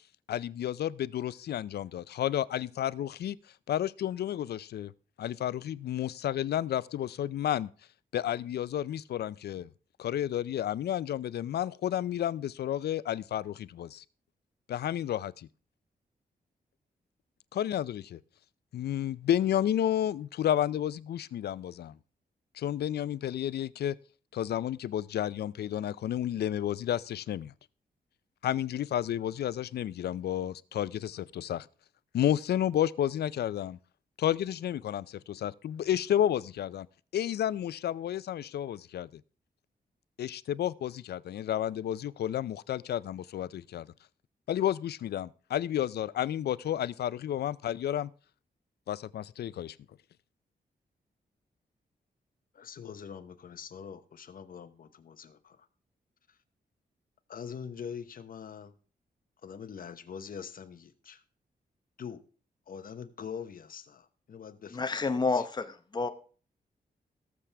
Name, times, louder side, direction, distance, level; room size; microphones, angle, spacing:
voice 1, 0.3-3.4 3.7-4.9 5.2-7.7 8.1-9.7 10.0-14.0 14.7-15.5 17.5-18.2 18.7-21.9 22.5-24.0 24.3-27.5 28.4-31.7 32.1-33.8 34.2-36.9 37.1-39.2 40.2-43.9 44.5-48.1 48.9-49.8, left 11 dB, 85° left, 0.4 m, -31 dB
voice 2, 52.5-55.7 57.3-58.7 59.4-61.2 62.0-62.2 62.7-64.9 65.1-65.4, left 7 dB, 60° left, 1.0 m, -44 dB
voice 3, 64.7-66.1, left 4 dB, 25° left, 0.9 m, -29 dB
18.0 x 7.3 x 3.4 m
wide cardioid pair, 145°, 16 cm